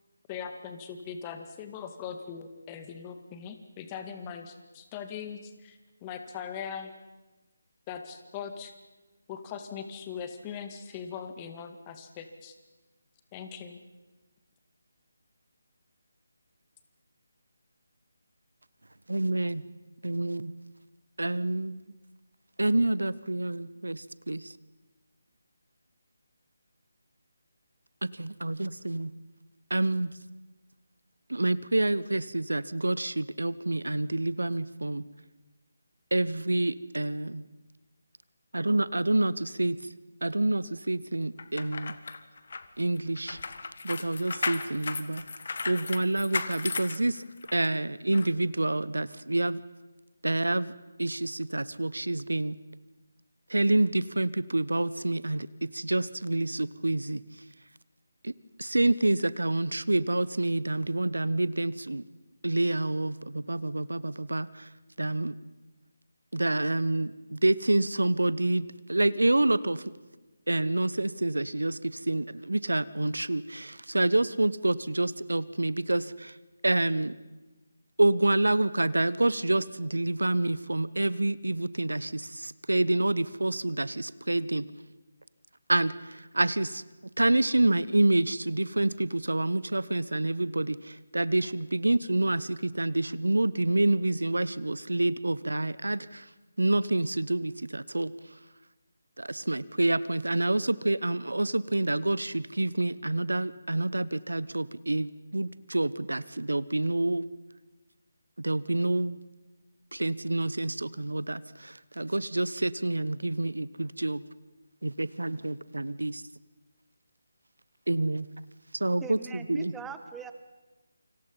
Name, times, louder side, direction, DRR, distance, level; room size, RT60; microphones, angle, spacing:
voice 1, 0.3-6.9 7.9-8.7 9.3-12.5 13.3-13.8, left 7 dB, 20° left, 7 dB, 2.0 m, -40 dB
voice 2, 19.1-19.6 20.0-20.5 21.2-21.8 22.6-24.5 28.0-29.1 29.7-30.1 31.3-35.0 36.1-37.4 38.5-39.8 40.2-42.0 42.8-43.4 43.8-45.2 45.7-47.2 47.5-49.6 50.2-50.7 51.0-52.6 53.5-57.2 58.2-58.3 58.6-62.0 62.4-64.7 65.0-65.3 66.3-69.8 70.5-76.4 76.6-77.2 78.0-84.6 85.7-86.8 87.2-96.3 96.6-98.1 99.2-107.3 108.4-109.2 109.9-114.2 114.8-116.2 117.9-118.3 118.7-119.7, right 2 dB, 75° right, 18 dB, 0.9 m, -28 dB
sound 1, 41.4-47.7 48.1-48.3, left 4 dB, 50° left, 1.6 m, -35 dB
voice 3, 119.0-120.3, right 6 dB, 5° right, 9 dB, 1.2 m, -42 dB
29.0 x 26.0 x 5.7 m, 1.1 s
figure-of-eight pair, 155°, 0 cm